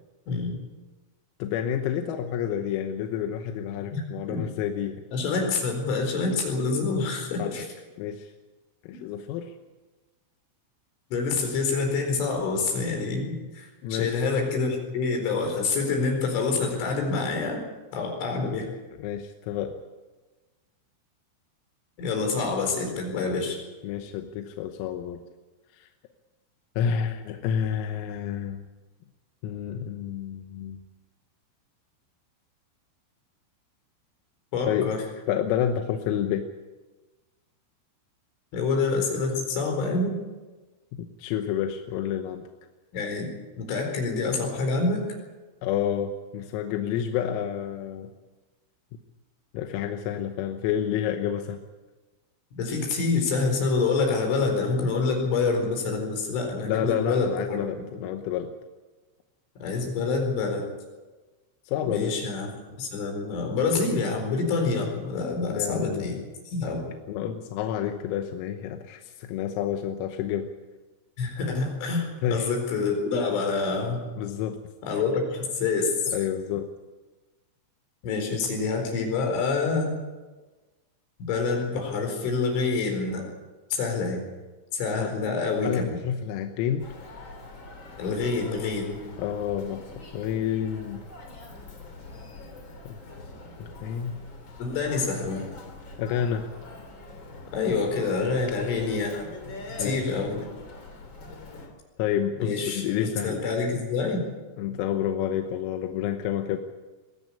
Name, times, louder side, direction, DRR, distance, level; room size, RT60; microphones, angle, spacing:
voice 1, 0.3-0.6 3.9-4.0 4.3-4.4 5.1-7.7 11.1-17.6 17.9-18.6 22.0-23.6 34.5-35.0 38.5-40.2 42.9-43.3 43.6-45.0 52.6-57.6 59.6-60.7 61.8-62.5 62.8-66.8 71.2-74.1 74.8-76.1 78.0-79.9 81.2-83.3 83.7-84.2 84.7-86.0 88.0-89.0 94.6-95.5 97.5-99.2 99.8-100.4 102.4-104.3, left 4 dB, 65° left, 3 dB, 6.8 m, -27 dB
voice 2, 1.4-5.0 7.4-7.7 8.0-8.3 8.8-9.5 13.8-14.3 18.4-18.7 19.0-19.8 23.8-25.2 25.7-25.9 26.8-28.6 29.4-30.8 34.7-34.9 35.3-36.5 41.2-42.5 45.6-48.1 49.5-51.6 56.7-58.5 61.7-62.2 65.4-66.3 67.1-70.5 72.2-72.5 74.2-74.6 76.1-76.7 85.0-85.1 85.6-86.9 89.2-91.1 92.9-93.0 93.6-94.2 96.0-96.5 99.8-100.3 102.0-103.4 104.6-106.6, left 9 dB, 90° left, 6 dB, 3.8 m, -29 dB
Human voice, 86.8-101.7, left 2 dB, 30° left, 3.0 m, -44 dB
22.5 x 16.5 x 8.6 m, 1.2 s
omnidirectional pair, 6.0 m